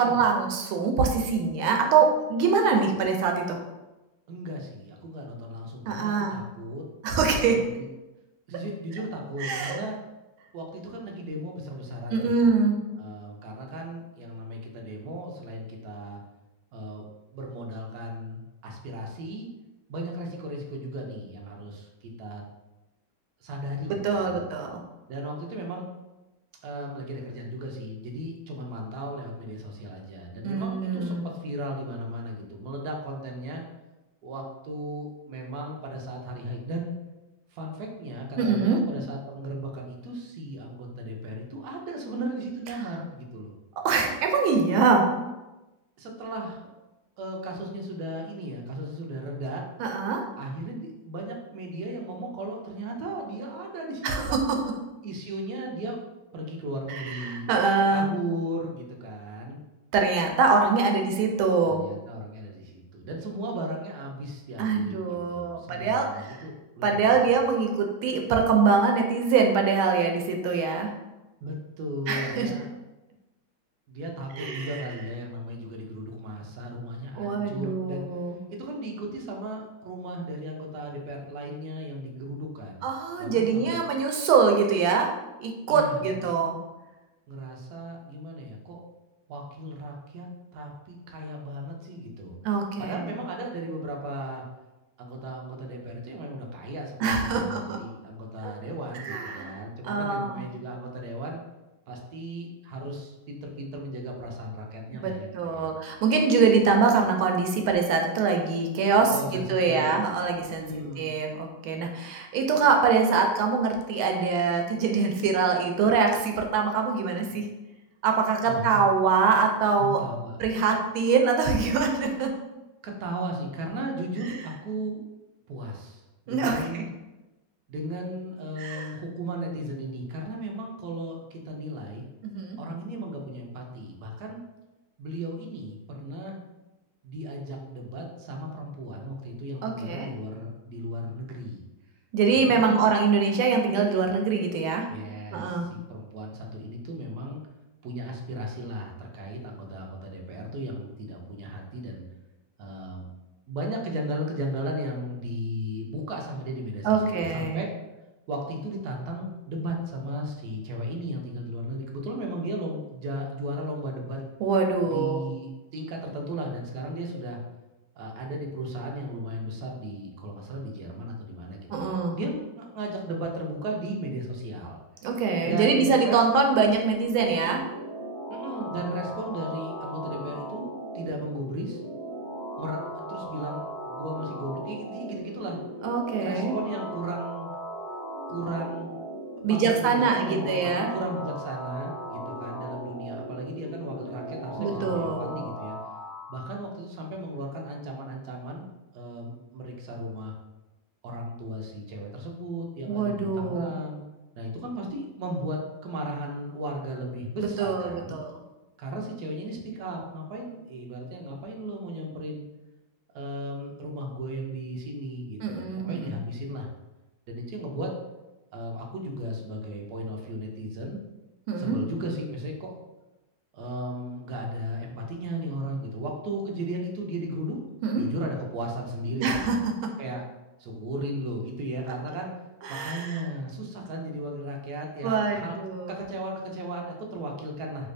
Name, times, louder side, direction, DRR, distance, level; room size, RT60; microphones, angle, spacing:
voice 1, 0.0-3.6 5.9-6.3 7.0-7.6 9.4-9.8 12.1-12.8 23.9-24.8 30.4-31.2 38.4-38.8 43.8-45.0 49.8-50.2 54.0-54.4 56.9-58.1 59.9-61.8 64.6-66.4 66.8-70.9 72.1-72.5 74.4-74.8 77.1-78.4 82.8-85.1 85.4-86.6 92.4-93.0 97.0-97.8 98.4-98.5 98.9-100.4 104.9-110.7 111.0-117.5 118.0-120.0 120.4-122.3 126.3-126.8 128.6-128.9 132.2-132.6 139.6-140.1 142.1-144.9 145.3-145.7 156.8-157.6 164.4-165.2 171.7-172.2 175.0-177.6 185.8-186.5 189.4-190.9 194.6-195.4 202.9-203.7 207.4-208.4 215.4-216.2 221.5-221.8 227.8-228.0 229.2-229.6 232.6-233.2 235.0-235.9, right 5 dB, 85° right, 3 dB, 1.4 m, -24 dB
voice 2, 4.3-6.8 7.1-7.9 8.5-10.0 10.5-12.5 13.0-16.2 16.7-19.5 19.9-22.4 23.4-24.4 25.1-25.9 26.6-33.6 34.2-36.9 37.5-43.5 46.0-46.6 47.2-49.6 50.4-54.5 55.0-56.0 56.3-57.5 57.9-59.6 61.6-67.3 71.4-72.7 73.9-78.1 78.5-82.9 83.2-83.8 85.7-86.5 87.3-88.8 89.3-92.4 92.8-94.4 95.0-101.4 101.9-105.7 109.1-110.0 110.6-111.1 118.5-118.8 119.8-120.4 122.8-125.0 125.5-126.9 127.7-132.0 132.6-134.4 135.0-136.4 137.0-141.6 142.3-142.8 144.9-147.4 147.8-152.0 152.6-153.0 153.5-157.7 158.3-164.2 164.9-167.4 168.0-174.8 175.4-176.2 178.3-180.7 180.9-181.8 182.6-185.6 186.2-187.5 188.3-188.9 189.5-195.8 196.3-198.7 198.9-200.3 201.0-204.0 204.4-208.2 208.8-212.4 213.1-216.7 217.3-217.9 218.5-221.0 221.5-222.7 223.5-227.6 227.9-229.5 230.0-230.2 230.6-232.3 232.7-235.5 235.9-237.9, right 1 dB, 70° right, 0 dB, 1.0 m, -35 dB
sound 1, 176.6-196.5, right 1 dB, 65° left, 1.6 m, -38 dB
3.3 x 3.2 x 2.6 m, 1.0 s
omnidirectional pair, 2.2 m